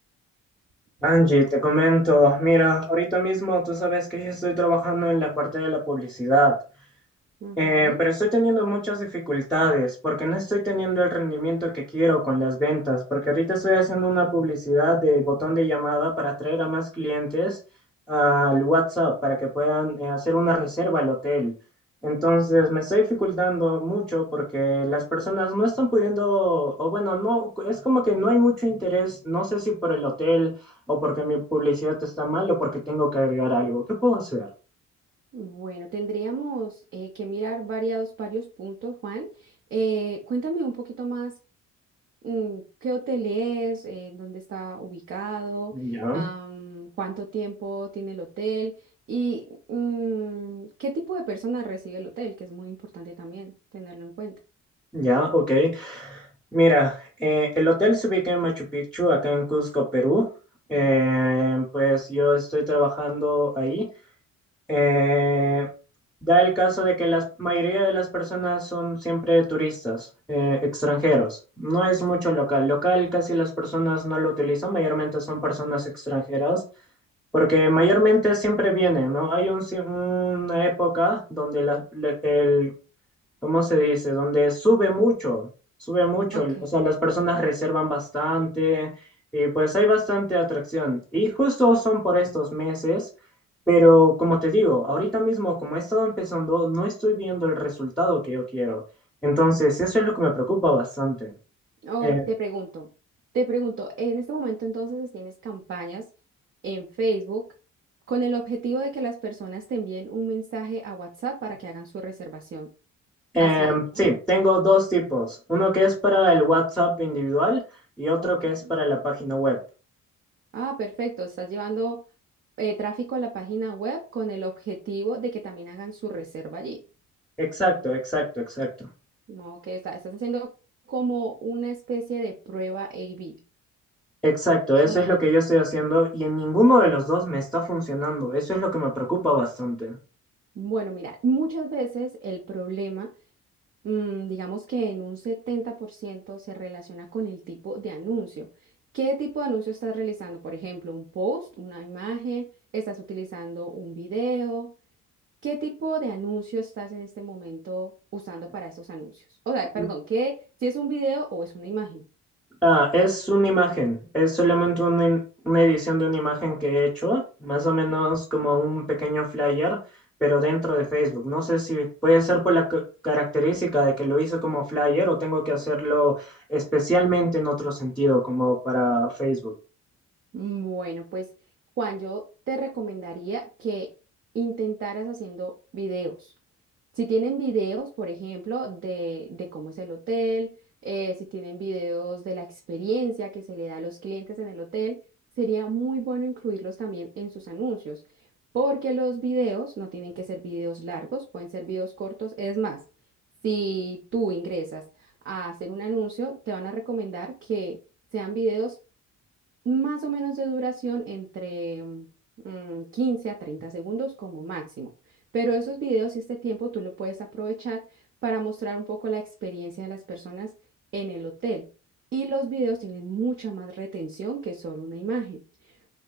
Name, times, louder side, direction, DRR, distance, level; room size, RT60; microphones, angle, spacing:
voice 1, 1.0-6.6 7.6-17.6 18.1-21.5 22.0-30.5 30.9-34.5 45.7-46.2 54.9-56.2 56.5-60.3 60.7-63.9 64.7-65.7 66.2-76.6 77.3-82.7 83.4-85.5 85.9-88.9 89.3-93.1 93.7-98.8 99.2-101.3 102.0-102.2 113.3-117.6 118.0-119.6 127.4-128.9 134.2-140.0 159.8-159.9 162.6-169.8 170.2-179.5, equal, ahead, -3 dB, 0.7 m, -22 dB
voice 2, 7.4-8.0 35.3-41.3 42.2-48.8 49.1-54.4 60.7-61.0 86.3-86.7 99.5-99.6 101.8-102.9 103.3-106.1 106.6-107.5 108.1-112.7 113.4-114.0 118.2-118.7 120.5-122.0 122.6-126.8 129.3-130.5 130.9-133.4 134.8-135.0 140.6-143.1 143.8-148.5 148.9-152.5 152.7-154.7 155.4-162.0 180.3-181.3 181.8-183.9 184.3-186.3 186.9-190.6 190.8-195.0 195.4-198.0 198.5-202.8 203.4-207.8 208.1-208.8 209.7-212.1 212.4-214.9 215.3-220.5 220.9-221.7 222.1-225.4, right 4 dB, 45° right, 2 dB, 0.5 m, -30 dB
2.7 x 2.4 x 2.2 m, 0.35 s
cardioid pair, 90°, 30 cm